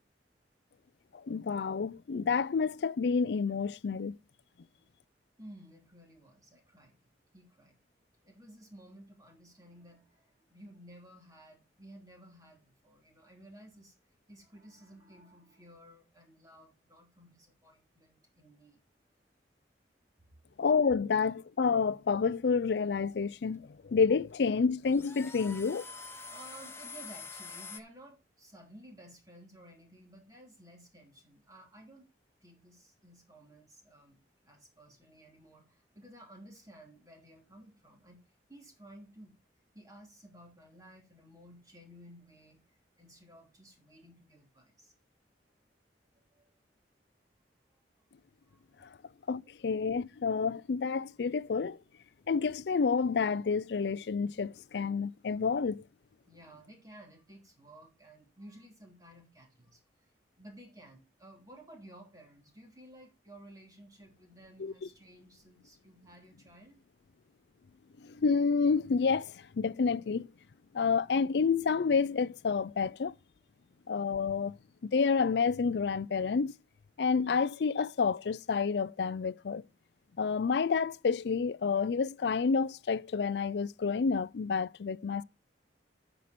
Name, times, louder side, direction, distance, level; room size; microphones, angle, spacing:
voice 1, 1.1-4.2 20.6-25.9 49.3-51.8 52.3-55.8 64.6-64.7 68.0-70.3 70.7-73.1 73.9-74.5 74.8-76.5 77.0-79.6 80.2-85.2, left 5 dB, 65° left, 0.4 m, -29 dB
voice 2, 5.4-7.0 7.3-7.8 8.2-14.0 14.3-18.8 20.2-20.3 20.8-20.9 26.3-32.1 32.4-34.2 34.4-38.2 38.5-39.4 39.7-42.6 43.0-44.9 46.1-46.5 48.5-48.9 56.3-66.8, right 1 dB, 20° right, 2.9 m, -55 dB
sound 1, 22.8-27.8, left 4 dB, 15° left, 0.8 m, -47 dB
9.4 x 7.5 x 4.2 m
head